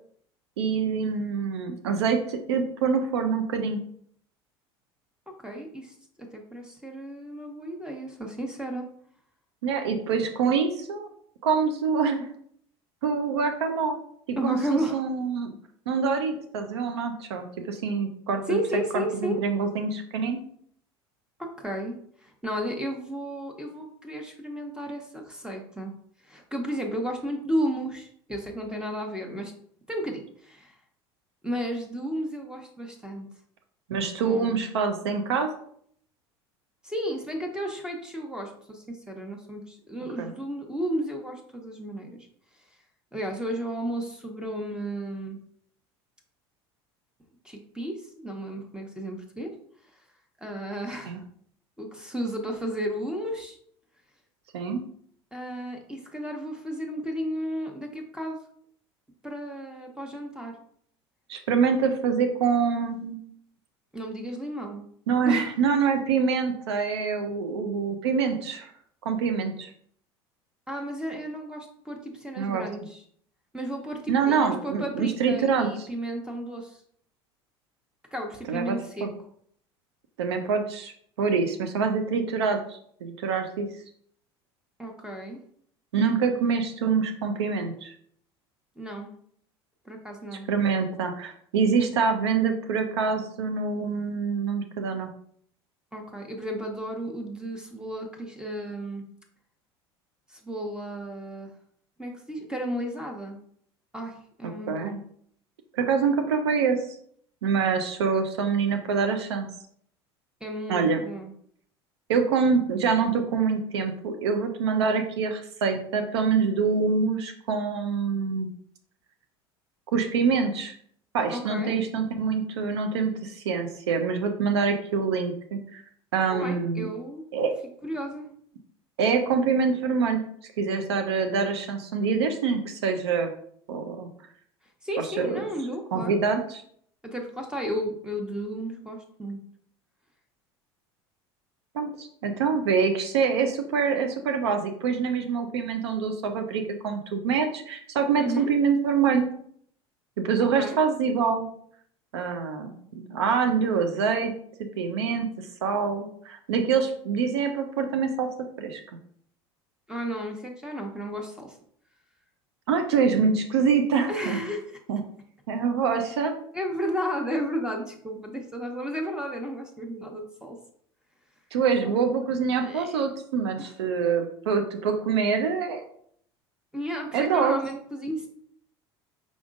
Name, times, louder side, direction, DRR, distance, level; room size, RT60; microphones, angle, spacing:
voice 1, 0.6-3.8 9.6-11.1 11.4-12.3 13.0-14.0 14.3-15.5 15.9-18.6 18.9-20.4 33.9-35.5 40.2-40.3 51.0-51.2 54.5-54.8 61.3-63.2 65.1-68.7 69.0-69.7 72.4-72.6 74.1-75.9 78.5-79.1 80.2-80.9 81.2-83.7 85.9-87.9 90.5-95.1 104.7-104.9 105.7-107.0 107.4-109.5 110.7-111.0 112.1-118.5 119.9-120.7 121.1-125.8 126.1-126.9 127.3-127.5 129.0-130.2 130.6-133.3 133.7-134.1 135.2-135.4 135.9-136.6 141.7-149.3 150.2-151.5 152.1-154.3 154.8-155.3 155.6-158.3 158.6-158.8 162.7-164.4 164.9-165.0 165.5-166.4 171.5-175.8 177.1-177.6, right 5 dB, 80° right, 6 dB, 0.5 m, -25 dB
voice 2, 5.4-8.8 14.4-15.0 18.5-19.4 21.4-22.0 22.2-26.0 26.2-29.5 29.9-30.7 31.4-33.3 34.2-34.7 36.8-42.3 43.1-45.4 47.4-49.5 50.4-51.2 51.8-53.6 55.3-58.4 59.2-60.6 63.9-64.8 65.3-65.5 70.7-73.0 73.5-76.8 78.1-79.1 84.8-85.4 88.8-89.1 89.8-90.5 95.9-99.1 100.3-101.5 102.0-103.4 103.9-105.0 110.4-111.3 121.3-121.7 126.3-127.2 127.8-128.3 134.8-136.1 137.0-139.4 148.2-148.5 150.6-150.8 159.9-161.5 164.1-164.8 166.5-170.6 171.8-171.9 172.5-173.0 173.6-173.7 176.7-178.3, equal, 5° right, 2 dB, 0.9 m, -33 dB
4.9 x 3.5 x 2.5 m, 0.63 s
hypercardioid pair, 75°, 14 cm